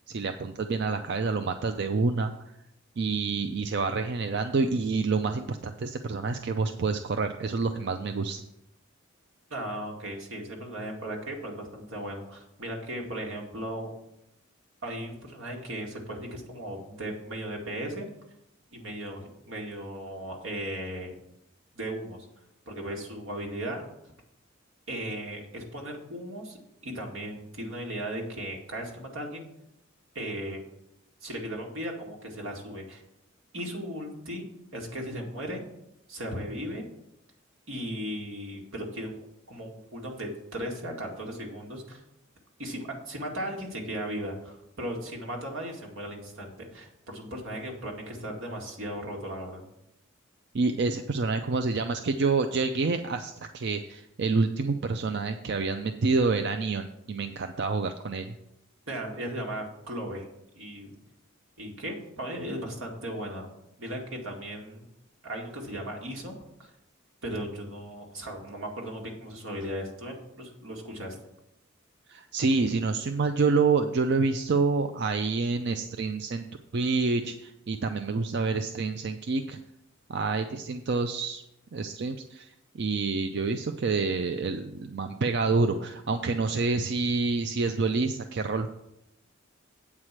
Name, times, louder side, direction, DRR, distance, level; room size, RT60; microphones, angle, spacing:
voice 1, 0.1-2.3 3.0-8.4 50.5-58.3 72.1-76.4 76.7-79.6 80.1-81.4 81.7-88.7, right 4 dB, 55° right, 6 dB, 0.5 m, -28 dB
voice 2, 9.5-13.9 14.8-18.1 18.7-21.1 21.7-22.3 22.7-23.8 24.9-26.6 26.8-29.5 30.1-30.6 31.2-33.0 33.5-34.4 34.7-35.6 36.1-36.8 37.7-39.2 39.5-42.0 42.6-49.6 58.9-60.3 60.5-61.0 61.6-63.5 63.8-64.9 65.2-66.7 67.2-71.2, right 1 dB, 85° right, 0 dB, 2.1 m, -36 dB
8.6 x 4.8 x 7.4 m, 0.81 s
head